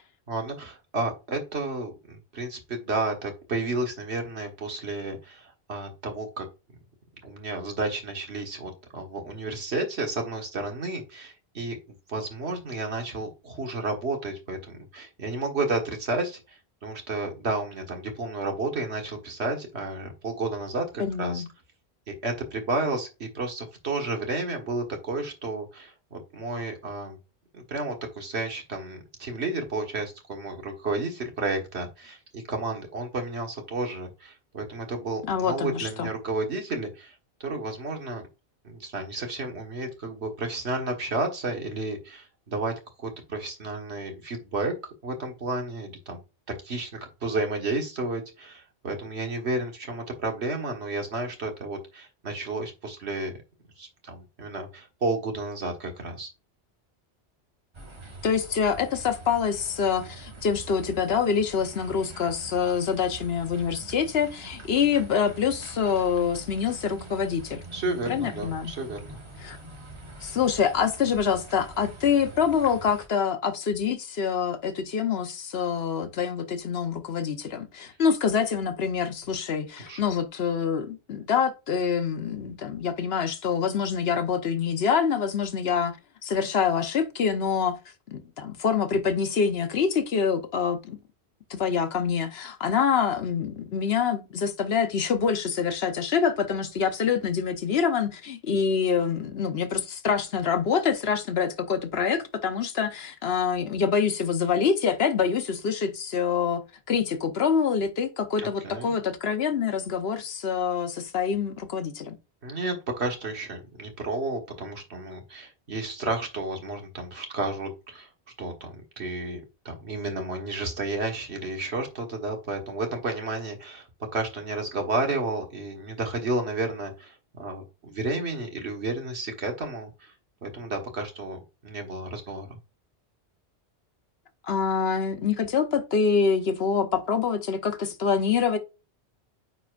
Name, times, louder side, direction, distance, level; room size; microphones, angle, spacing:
voice 1, 0.3-6.4 7.2-11.8 12.1-21.4 22.1-27.2 27.5-37.1 37.4-38.2 38.6-42.7 43.0-44.7 45.0-46.2 46.6-53.3 53.8-56.3 67.7-69.2 79.8-80.0 108.4-108.9 112.4-118.1 118.4-123.9 124.1-130.1 130.4-132.6, right 2 dB, 75° right, 1.7 m, -32 dB
voice 2, 21.0-21.5 35.3-36.1 58.2-67.6 68.1-68.7 69.4-69.6 70.2-86.0 86.2-87.8 88.1-91.0 91.5-106.6 106.9-112.1 134.5-138.6, left 6 dB, 65° left, 1.0 m, -26 dB
sound 1, 57.7-73.1, right 2 dB, 30° right, 1.0 m, -44 dB
9.3 x 4.2 x 2.4 m
omnidirectional pair, 1.1 m